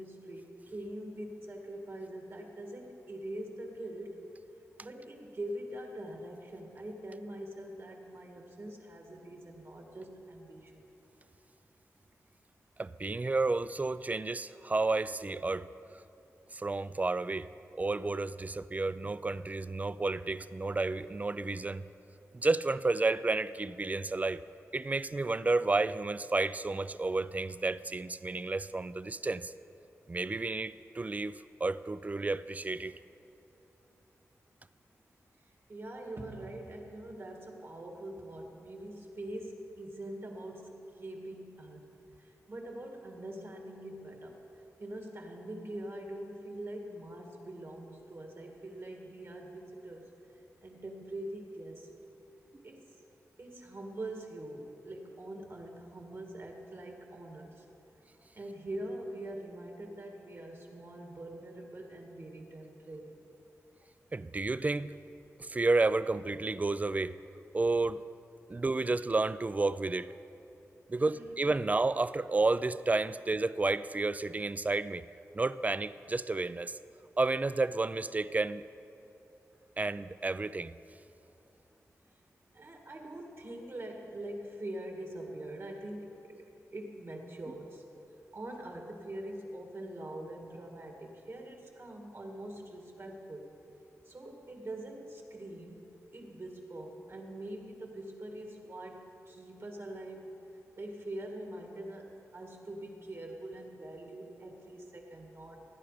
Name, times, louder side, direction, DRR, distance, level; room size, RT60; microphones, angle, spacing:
voice 1, 0.0-4.2 4.8-10.8 35.4-41.9 42.2-44.4 44.8-51.9 52.6-52.8 53.4-57.7 58.3-63.1 70.9-71.3 73.1-73.2 82.5-87.8 88.3-93.5 94.1-100.4 100.8-105.7, right 1 dB, 50° right, 2 dB, 2.1 m, -44 dB
voice 2, 12.8-15.7 16.5-17.5 17.7-21.8 22.3-24.4 24.7-29.5 30.1-33.0 64.1-64.9 65.4-67.2 67.5-68.0 68.5-70.1 70.9-75.0 75.3-76.8 77.2-78.6 79.8-80.7, right 3 dB, 25° right, 16 dB, 0.4 m, -31 dB
16.5 x 10.5 x 5.0 m, 3.0 s
wide cardioid pair, 80°, 6 cm